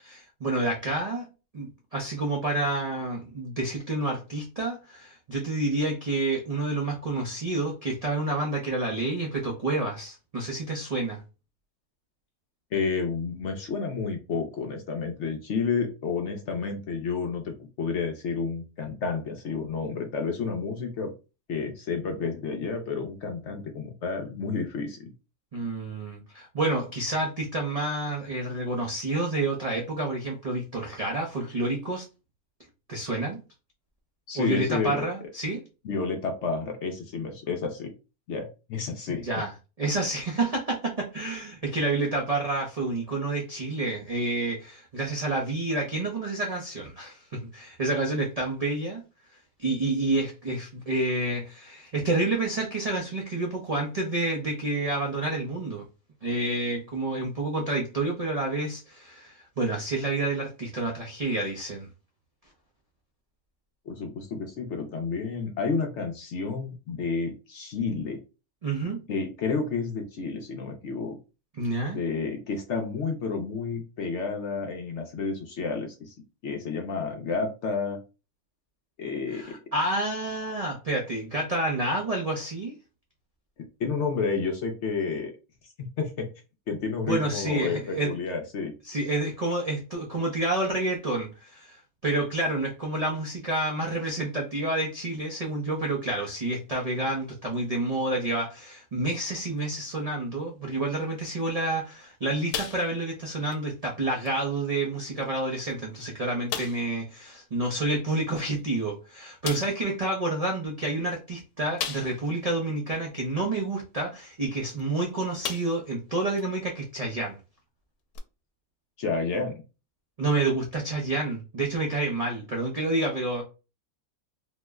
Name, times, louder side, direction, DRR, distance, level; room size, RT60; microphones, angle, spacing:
voice 1, 0.0-1.3 1.5-11.2 25.5-32.0 32.9-33.4 34.3-35.6 39.2-39.5 39.8-49.0 49.6-55.8 56.2-61.9 68.6-69.0 71.6-72.0 79.3-82.7 87.1-88.2 88.9-117.4 120.2-123.4, right 2 dB, 55° right, -1 dB, 0.4 m, -29 dB
voice 2, 12.7-21.1 21.5-25.1 34.3-35.1 35.8-37.9 38.3-39.2 63.9-68.2 69.1-71.2 71.9-76.2 76.4-78.0 79.0-79.6 83.8-85.3 85.6-86.3 86.7-88.7 119.0-119.6, left 4 dB, 60° left, 3 dB, 0.8 m, -30 dB
sound 1, 102.5-103.2 103.5-103.7 104.2-104.4 105.2-105.3 105.7-105.8 106.5-106.9 108.6-108.7 109.4-109.8 111.8-112.4 112.9-113.0 114.8-115.0 115.4-115.9 116.4-116.5 118.1-118.2, left 8 dB, 90° left, 1.1 m, -35 dB
2.9 x 2.0 x 3.4 m, 0.30 s
omnidirectional pair, 1.6 m